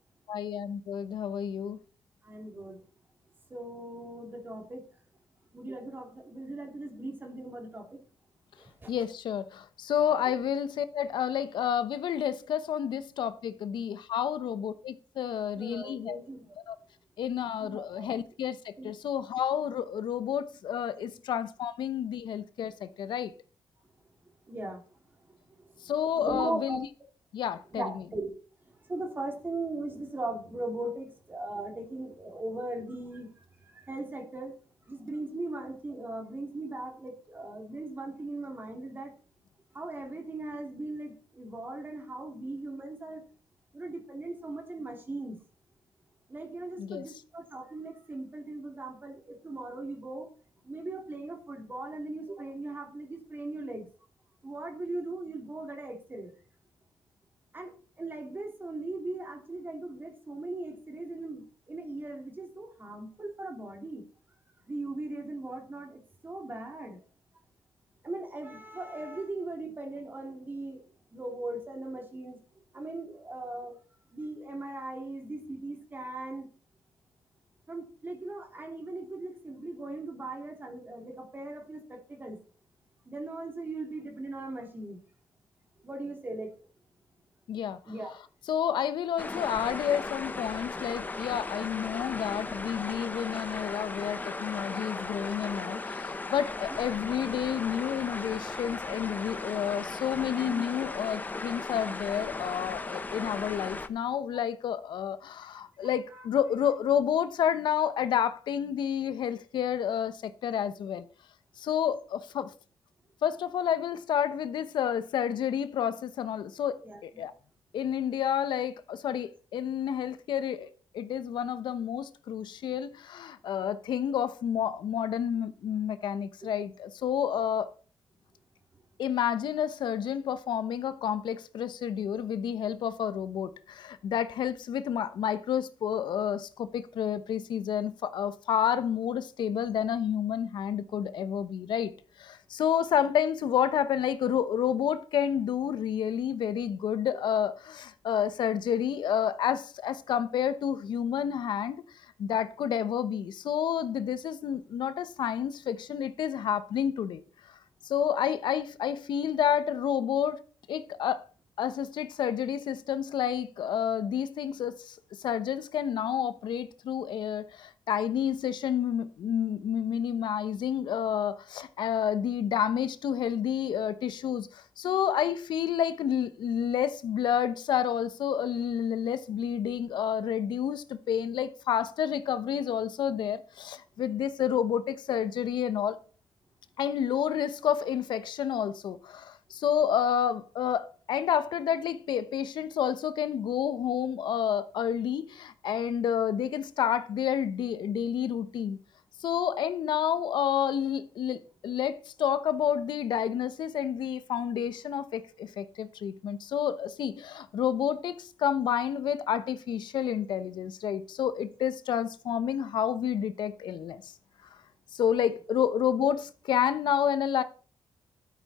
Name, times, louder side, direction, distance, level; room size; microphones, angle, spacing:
voice 1, 0.3-1.8 8.9-16.2 16.7-16.8 17.2-23.3 25.8-26.9 27.3-28.1 46.8-47.1 87.5-111.1 111.6-112.5 113.2-117.3 117.7-120.7 120.9-127.7 129.0-141.9 142.2-151.8 152.2-157.2 157.8-160.4 160.7-161.2 161.6-186.0 186.8-198.8 199.2-214.1 214.9-217.4, left 9 dB, 80° left, 0.9 m, -30 dB
voice 2, 2.2-2.8 3.5-4.8 5.5-8.0 8.6-8.9 15.5-16.5 17.6-18.1 18.8-18.9 24.5-24.8 26.1-26.8 27.7-28.3 28.9-34.5 34.9-39.1 39.7-43.2 43.7-45.4 46.3-50.3 50.6-53.9 54.4-56.3 57.5-64.0 64.7-67.0 68.0-70.8 71.1-72.4 72.7-73.7 74.1-76.5 77.7-82.4 83.1-85.0 85.8-86.5 87.9-88.1 92.9-93.0 93.4-93.5 100.4-100.6 105.8-106.3 116.8-117.3, right 2 dB, 25° right, 2.9 m, -39 dB
sound 1, 89.2-103.9, left 3 dB, 20° left, 0.9 m, -37 dB
12.5 x 8.5 x 4.3 m
cardioid pair, 110°, 8 cm